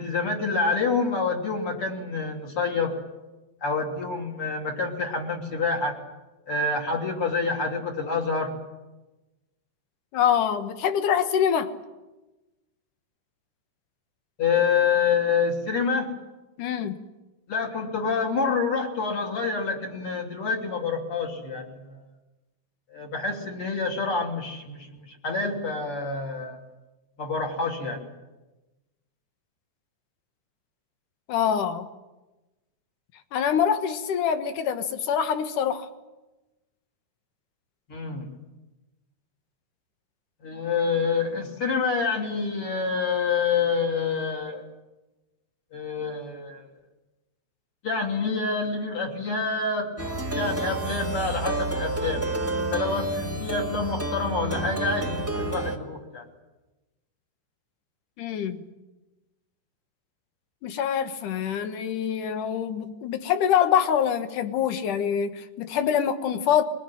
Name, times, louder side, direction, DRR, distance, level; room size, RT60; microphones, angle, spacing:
voice 1, 0.0-2.9 3.6-6.0 6.5-8.6 14.4-16.1 17.5-22.0 22.9-26.6 27.2-28.0 37.9-38.3 40.4-44.6 45.7-46.7 47.8-49.9 50.3-52.2 52.7-56.3, left 4 dB, 45° left, 0 dB, 3.9 m, -27 dB
voice 2, 10.1-11.7 16.6-17.0 31.3-31.9 33.3-35.9 58.2-58.6 60.6-66.6, left 8 dB, 85° left, 9 dB, 2.9 m, -25 dB
Plucked string instrument, 50.0-55.8, right 2 dB, 5° right, 1.3 m, -29 dB
22.0 x 20.0 x 9.8 m, 1.1 s
omnidirectional pair, 3.5 m